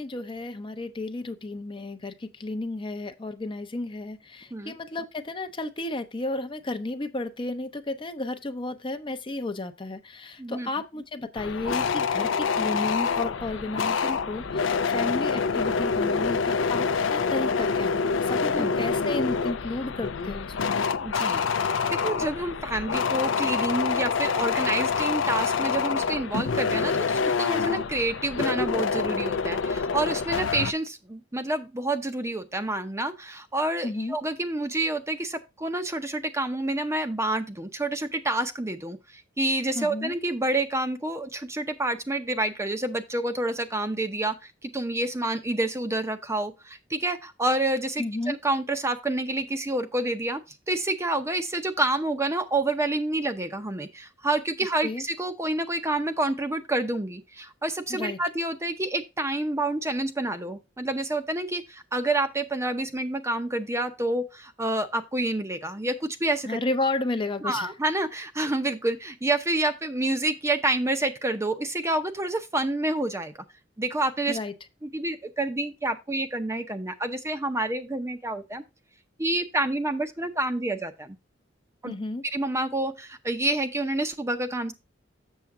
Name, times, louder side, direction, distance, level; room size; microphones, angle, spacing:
voice 1, 0.0-20.7 33.8-34.2 39.7-40.1 48.0-48.4 54.8-55.0 57.9-58.2 66.5-67.7 74.3-74.5 81.8-82.2, left 2 dB, 25° left, 0.6 m, -32 dB
voice 2, 10.4-10.7 18.3-18.7 21.0-50.4 50.7-66.6 67.4-73.3 73.8-74.4 74.8-78.6 79.2-81.2 81.8-81.9 82.3-84.7, right 2 dB, 15° right, 0.6 m, -28 dB
sound 1, 11.4-30.7, left 5 dB, 75° left, 0.6 m, -26 dB
7.2 x 6.8 x 3.6 m
head